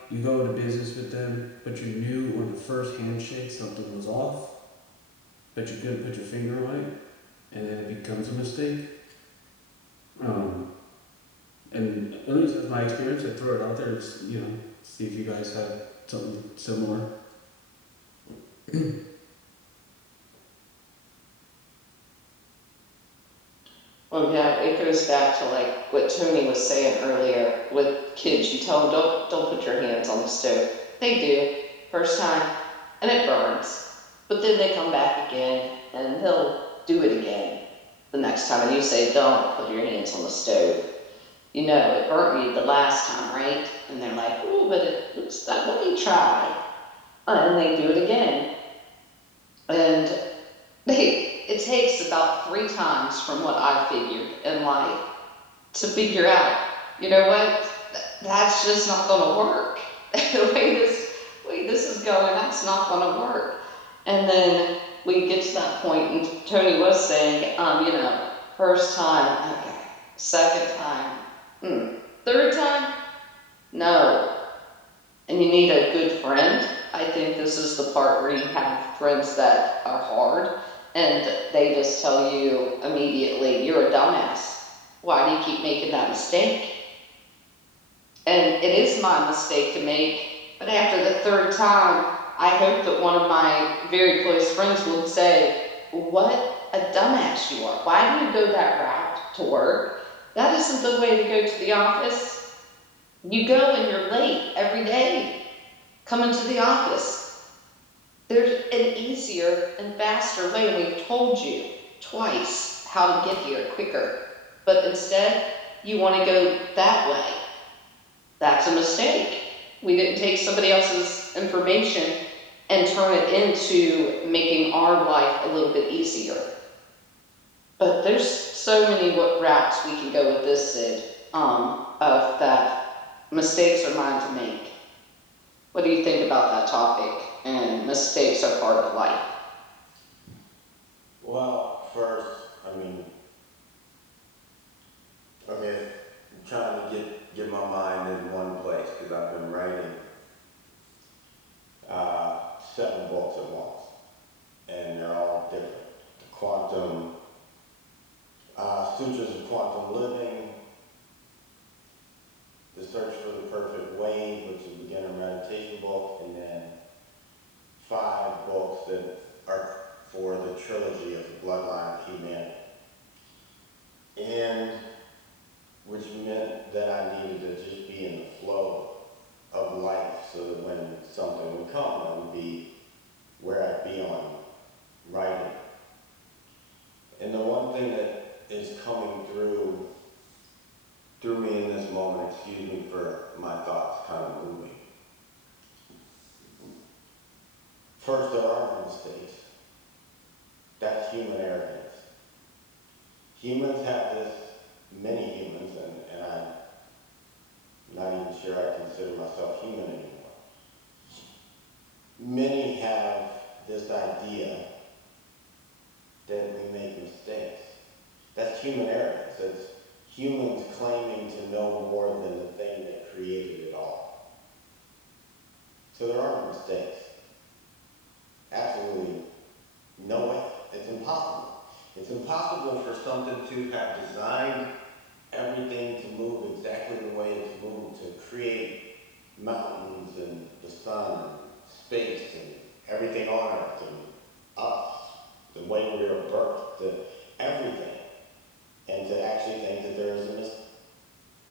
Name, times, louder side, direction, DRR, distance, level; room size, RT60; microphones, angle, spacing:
voice 1, 0.1-4.4 5.6-6.9 7.5-8.8 10.2-10.7 11.7-14.6 14.8-15.7 16.1-17.1 18.7-19.0, left 2 dB, 70° left, 0 dB, 0.5 m, -29 dB
voice 2, 24.1-27.9 28.2-30.6 31.0-31.5 31.9-32.5 33.0-33.7 34.4-36.5 36.9-37.5 38.1-40.8 41.5-43.6 43.9-46.5 47.3-48.5 49.7-50.2 50.9-51.1 51.5-54.9 55.7-56.5 57.0-57.5 57.9-59.9 60.1-63.8 64.1-64.7 65.0-68.2 68.6-69.9 70.2-71.2 71.6-71.8 72.3-72.9 73.7-74.3 75.3-76.7 76.9-79.6 79.8-84.5 85.0-86.7 88.3-90.2 90.6-92.0 92.4-95.5 95.9-96.4 96.7-99.1 99.3-99.8 100.4-102.3 103.2-105.2 106.1-107.2 108.3-111.6 112.0-114.1 114.7-115.4 115.8-117.3 118.4-119.2 119.8-122.1 122.7-126.4 127.8-131.0 131.3-131.7 132.0-132.6 133.3-134.5 135.7-137.1 137.4-139.2, left 1 dB, 5° left, -7 dB, 0.5 m, -22 dB
voice 3, 141.2-143.1 145.4-145.8 146.3-150.0 151.9-153.7 154.7-155.9 156.3-157.1 158.5-160.5 162.7-166.7 167.8-169.1 169.5-169.7 170.1-172.5 174.2-174.9 175.8-178.8 179.5-182.6 183.4-184.4 185.0-185.6 187.2-188.1 188.5-189.9 191.2-194.8 196.4-196.8 198.0-199.4 200.8-201.8 203.4-204.5 204.9-206.5 207.9-210.3 211.0-211.2 212.2-214.7 216.3-217.7 218.4-219.7 220.1-224.0 225.9-227.1 228.5-229.2 230.0-234.7 235.3-238.7 239.4-244.1 244.6-245.1 245.5-248.0 248.9-250.5, equal, 50° right, -4 dB, 0.7 m, -31 dB
4.1 x 2.0 x 2.3 m, 1.2 s
head